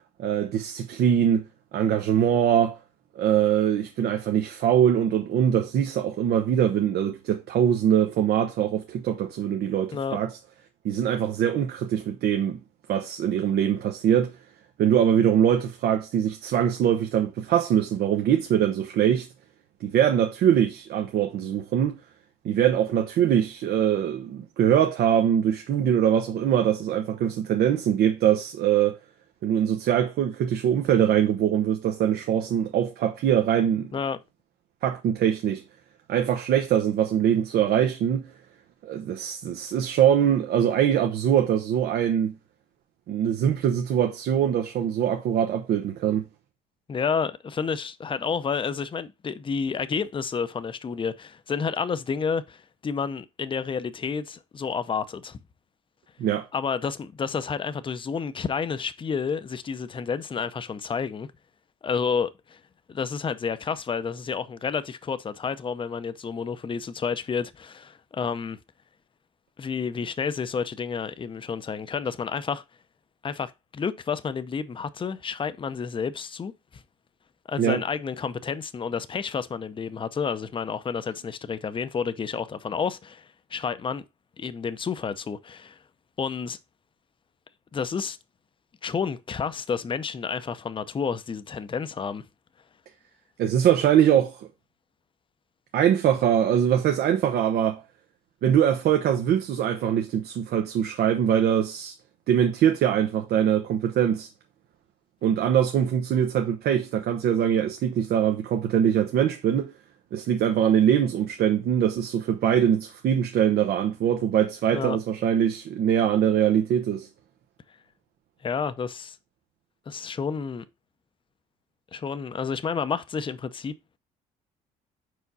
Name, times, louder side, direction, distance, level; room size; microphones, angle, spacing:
voice 1, 0.2-1.5 1.7-2.8 3.1-10.3 10.8-12.6 12.9-14.3 14.8-19.3 19.8-22.0 22.4-29.0 29.4-33.9 34.8-35.6 36.1-38.3 38.8-42.3 43.1-46.2 56.2-56.5 77.6-77.8 93.4-94.5 95.7-97.8 98.4-101.9 102.3-104.3 105.2-109.7 110.1-117.1, right 9 dB, 65° right, 0.9 m, -23 dB
voice 2, 46.9-55.4 56.5-61.3 61.8-62.6 62.9-68.6 69.6-72.6 73.2-76.8 77.5-84.0 84.4-85.8 86.2-86.6 87.7-88.2 88.8-92.2 114.7-115.0 118.4-119.2 119.9-120.6 121.9-123.7, left 6 dB, 30° left, 0.7 m, -30 dB
5.0 x 4.7 x 4.1 m
supercardioid pair, 75°, 17 cm